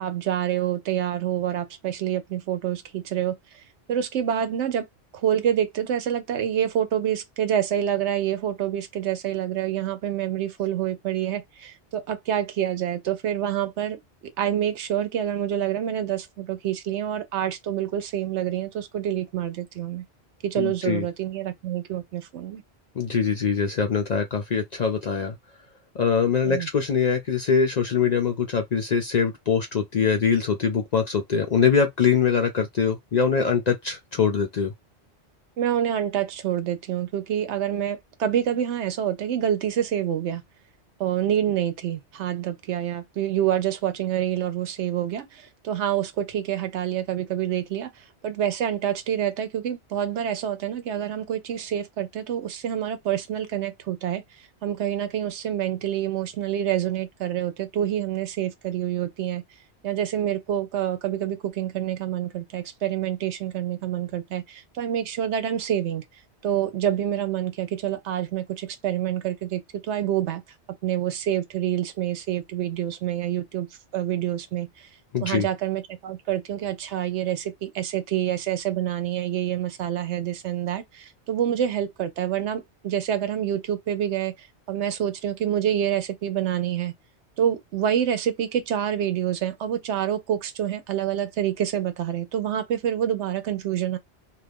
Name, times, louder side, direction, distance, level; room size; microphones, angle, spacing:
voice 1, 0.0-3.3 3.9-4.9 5.1-14.0 14.4-20.0 20.4-22.6 26.4-26.7 35.6-40.4 41.0-47.9 48.2-54.2 54.6-59.4 59.8-66.0 66.4-70.4 70.8-73.7 73.9-74.9 75.2-84.3 84.7-86.9 87.4-94.0, right 10 dB, 80° right, 1.0 m, -27 dB
voice 2, 20.6-21.0 23.0-25.4 25.9-34.7 75.1-75.5, left 6 dB, 55° left, 0.5 m, -23 dB
2.5 x 2.4 x 3.4 m
omnidirectional pair, 1.2 m